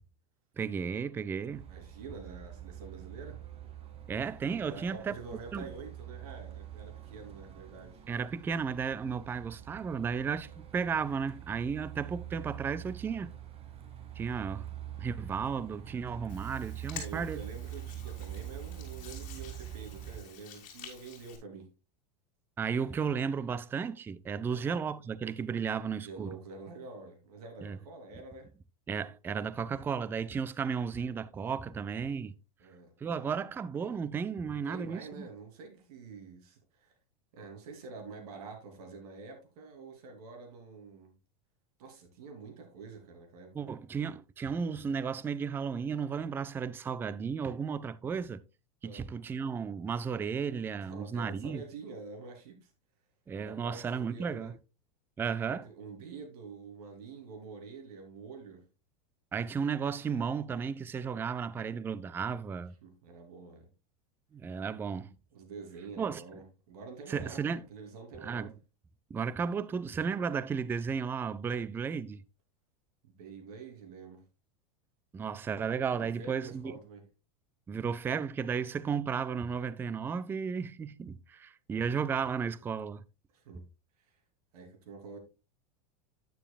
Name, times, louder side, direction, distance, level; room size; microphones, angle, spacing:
voice 1, 0.6-1.7 4.1-5.1 5.5-5.7 8.1-13.3 14.2-14.7 15.0-17.5 22.6-26.3 27.6-27.8 28.9-32.4 33.0-35.3 43.5-48.4 48.8-51.6 53.3-54.5 55.2-55.7 59.3-62.7 64.3-65.2 66.0-66.2 67.1-67.6 68.2-68.5 69.1-72.2 75.1-76.7 77.7-83.0, right 6 dB, 10° right, 0.3 m, -34 dB
Truck, 1.5-20.2, right 11 dB, 30° right, 1.6 m, -45 dB
voice 2, 1.7-3.4 4.6-8.1 16.9-21.7 24.5-24.7 26.0-28.5 32.6-32.9 34.4-36.9 37.3-41.1 41.8-43.7 48.8-49.0 50.8-52.7 53.4-54.5 55.5-58.6 62.8-63.7 65.3-68.5 73.0-74.2 75.9-77.1 81.3-81.4 83.3-83.6 84.0-84.2 84.5-85.2, right 4 dB, 70° right, 3.2 m, -47 dB
Hands, 16.3-21.4, left 8 dB, 40° left, 3.5 m, -49 dB
9.7 x 9.2 x 2.3 m
supercardioid pair, 130°, 20 cm